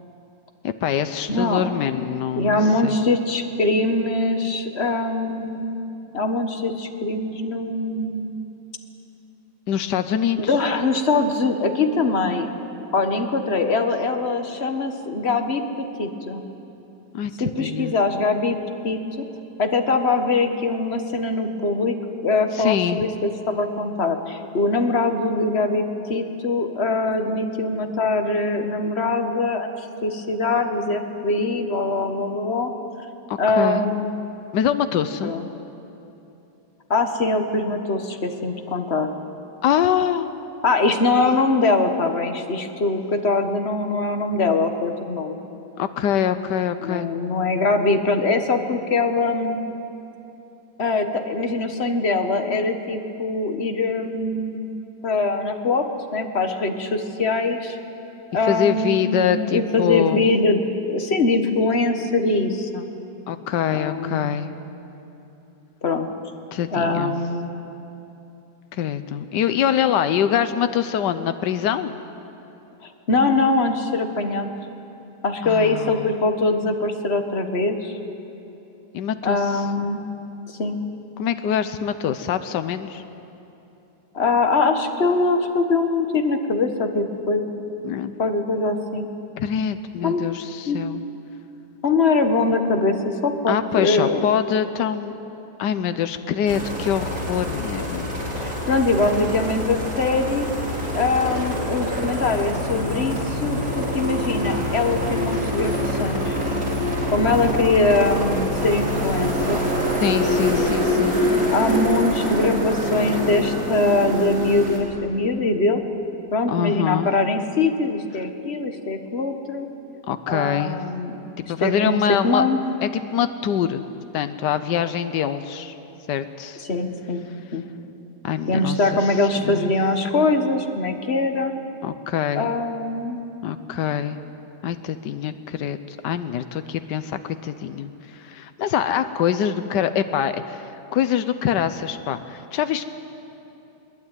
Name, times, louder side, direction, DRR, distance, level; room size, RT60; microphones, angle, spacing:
voice 1, 0.6-3.0 9.7-10.6 17.1-17.3 17.6-17.9 22.5-23.0 33.3-33.9 34.5-35.3 39.6-40.3 45.8-47.1 58.5-60.2 63.3-64.5 66.5-67.2 68.7-71.9 75.4-76.1 78.9-79.7 81.2-83.0 87.8-88.1 89.4-91.0 93.5-95.2 95.6-98.1 110.0-111.2 116.5-117.1 120.1-120.8 121.5-122.4 122.8-123.8 124.1-125.7 126.1-126.6 128.2-129.7 131.8-132.5 133.4-134.2 134.6-142.9, left 9 dB, 90° left, 10 dB, 1.4 m, -24 dB
voice 2, 1.3-1.6 2.3-5.9 6.1-8.4 10.5-12.5 12.9-16.4 17.4-18.6 18.8-19.2 19.6-22.0 22.2-32.7 33.4-34.1 35.2-35.5 36.9-39.1 40.6-45.4 46.8-49.6 50.8-54.7 55.0-55.8 56.1-57.8 58.3-62.9 63.7-64.3 65.8-66.1 66.7-67.5 72.8-74.5 75.2-78.0 79.2-80.1 80.6-80.8 84.1-87.4 88.2-89.1 90.0-90.2 90.7-90.8 91.8-94.3 98.7-100.5 100.9-106.4 107.1-109.6 111.5-115.8 116.3-119.7 120.3-121.2 121.6-122.6 126.6-127.2 127.5-127.6 128.5-131.5 132.3-133.4, left 3 dB, 40° left, 6 dB, 1.7 m, -22 dB
sound 1, 96.5-114.8, left 1 dB, 55° right, 4.7 m, -25 dB
23.0 x 22.0 x 9.1 m, 2.9 s
omnidirectional pair, 1.8 m